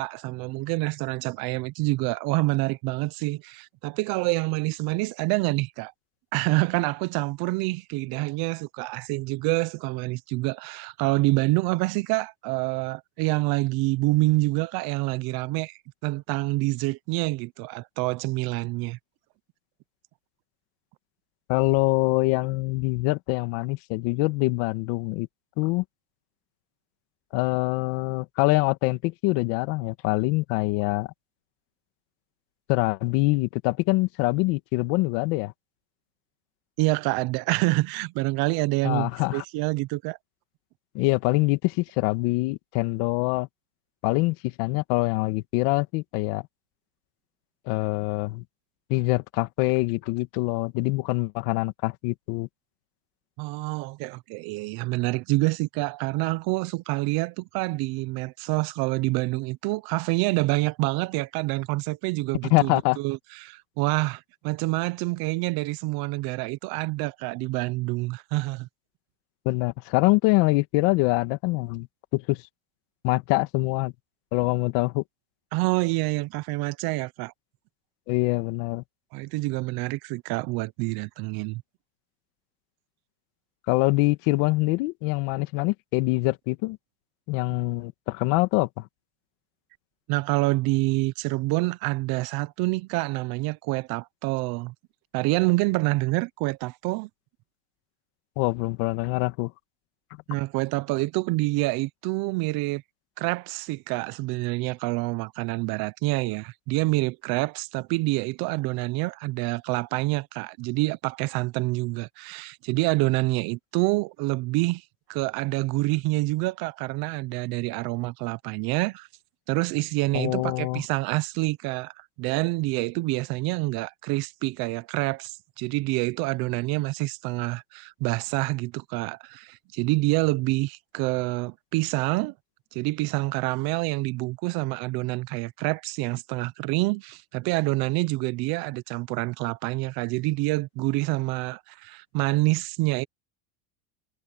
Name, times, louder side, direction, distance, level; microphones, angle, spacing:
voice 1, 0.0-5.9 6.3-19.0 36.8-40.2 53.4-68.7 75.5-77.3 79.1-81.6 90.1-94.7 95.1-97.1 100.3-102.8 103.2-114.8 115.1-119.1 119.5-132.3 132.7-143.0, right 21 dB, 50° right, 0.9 m, -27 dB
voice 2, 21.5-25.3 25.6-25.8 27.3-31.1 32.7-35.5 38.8-39.4 40.9-43.5 44.0-46.4 47.7-48.4 48.9-52.5 62.5-63.0 69.5-71.9 72.1-72.4 73.0-73.9 74.3-75.0 78.1-78.8 83.7-86.8 87.3-88.9 98.4-99.5 120.1-120.8, left 22 dB, 60° left, 2.0 m, -24 dB
supercardioid pair, 140°, 47 cm